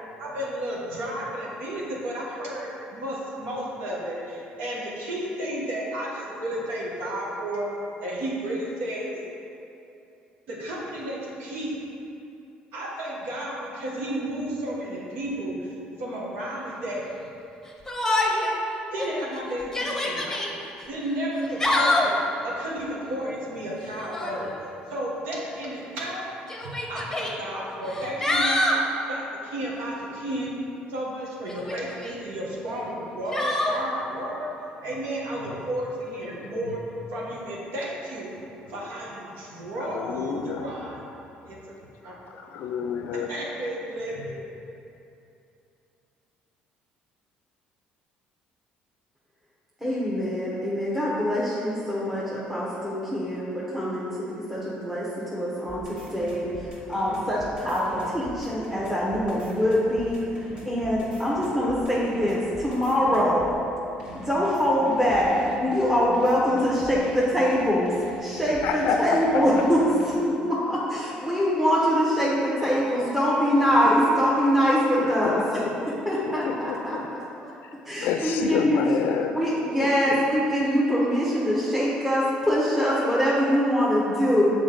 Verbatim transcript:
I've been a little driving and busy, but I heard most, most of it. And the key thing that I just really thank God for, and He really said, the company that you keep, I thank God because He moves so many people from around me that. Who are you? Get away from me! Didn't never get no! Or couldn't even pour into me a power. So that in itself, get away from me! No! That's the key of life. The key so much for your greatness and your strong growth. No! Amen. I look forward to hearing more from you. And thank you for how you drove the line into the power. Amen. Amen. God bless you so much, Apostle Ken, for coming to be such a blessing to us on today. Um, such a powerful teaching, as I knew it would be. And I'm just going to say this. Tomorrow, don't hold back. You are welcome to shake the tables. Shake the tables. We want you to shake the tables. Don't be nice. Don't be nice with us. we, give you, we, yes, we give you permission to shake us, push us, whatever you want to do.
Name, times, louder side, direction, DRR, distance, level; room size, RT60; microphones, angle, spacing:
voice 1, 0.2-9.2 10.5-11.7 12.7-15.7 16.0-17.0 18.9-20.4 20.9-22.1 22.4-24.5 24.9-26.2 26.6-28.6 29.1-30.5 30.9-34.5 34.8-36.8 37.1-38.3 38.7-41.0 41.4-42.2 43.3-44.4, right 1 dB, 80° right, -4 dB, 1.3 m, -32 dB
Yell, 17.9-18.5 19.0-19.1 19.6-20.5 21.4-22.2 23.9-24.4 25.5-25.6 26.5-27.3 27.9-28.8 31.5-32.1 33.3-33.8, left 1 dB, 10° left, 0.9 m, -25 dB
voice 2, 39.5-40.8 42.3-43.3 68.6-69.7 72.6-72.9 73.9-74.0 74.4-74.6 75.0-75.8 76.2-77.0 77.6-77.7 78.0-79.4 79.8-80.2, left 7 dB, 75° left, 5 dB, 0.4 m, -29 dB
voice 3, 49.8-63.5 64.1-75.4 75.8-77.5 77.8-78.8 79.3-84.4, equal, 10° right, -7 dB, 1.0 m, -24 dB
sound 1, 55.7-63.5 64.0-70.2, right 1 dB, 25° right, 1.5 m, -42 dB
6.3 x 4.6 x 3.8 m, 2.8 s
cardioid pair, 95°, 3 cm